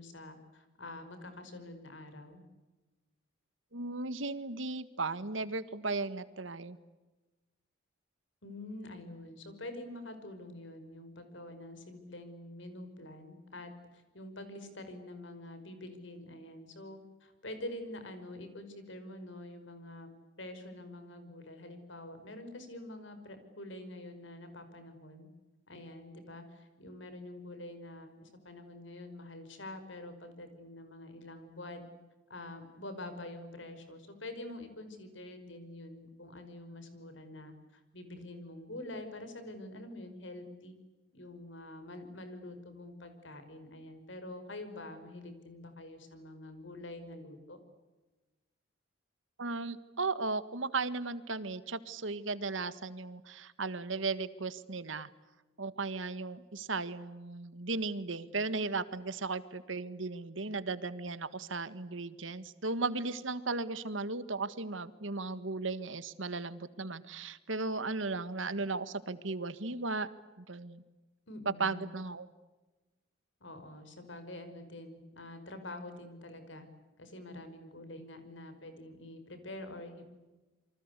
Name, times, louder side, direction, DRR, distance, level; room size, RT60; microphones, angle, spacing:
voice 1, 0.0-2.4 8.4-20.1 20.4-25.3 25.7-31.9 32.3-40.7 41.1-47.6 71.3-71.9 73.4-76.7 77.0-80.0, left 1 dB, 70° left, 9 dB, 5.5 m, -46 dB
voice 2, 3.7-6.8 49.4-55.1 55.6-70.1 70.4-70.8 71.6-72.3, right 3 dB, 75° right, 14 dB, 1.6 m, -36 dB
28.5 x 24.5 x 8.3 m, 1.2 s
head